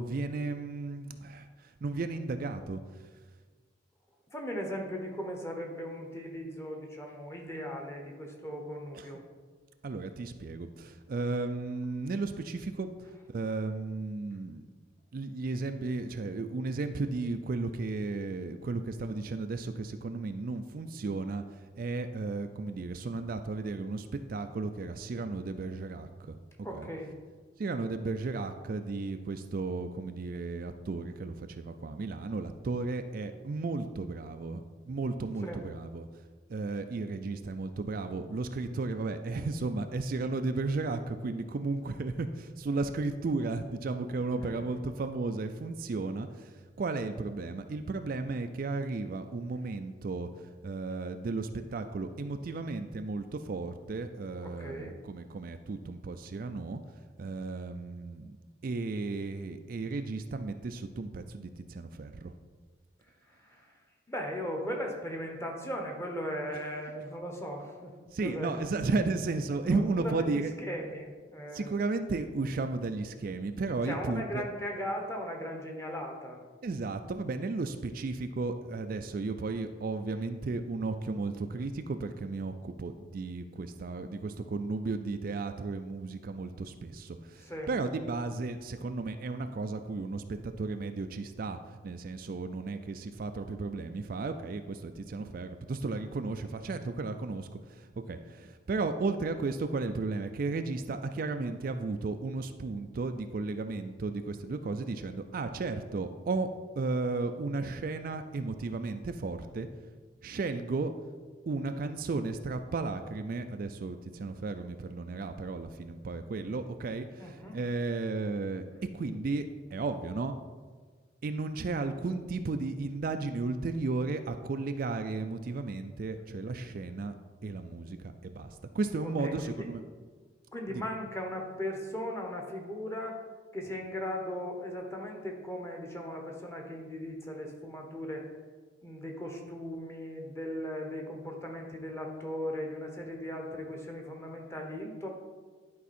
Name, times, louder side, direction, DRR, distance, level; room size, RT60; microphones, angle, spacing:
voice 1, 0.0-3.0 8.9-9.2 9.8-14.6 15.1-26.4 26.7-26.9 27.6-36.1 36.5-58.4 58.6-62.3 68.1-70.5 71.5-74.4 76.6-106.5 106.8-109.7 110.2-110.9 111.5-118.6 118.9-120.3 121.2-127.1 127.4-129.8 130.7-130.9, right 3 dB, 50° right, 8 dB, 0.4 m, -34 dB
voice 2, 4.3-9.2 26.6-27.1 35.4-35.6 44.4-44.6 54.4-55.0 63.4-63.7 64.1-68.0 68.2-68.5 69.6-71.7 73.8-76.4 87.4-87.7 117.2-117.6 129.0-129.7 130.5-133.2 133.5-138.3 138.8-145.1, equal, 15° left, 1 dB, 1.0 m, -38 dB
11.0 x 4.6 x 4.2 m, 1.5 s
head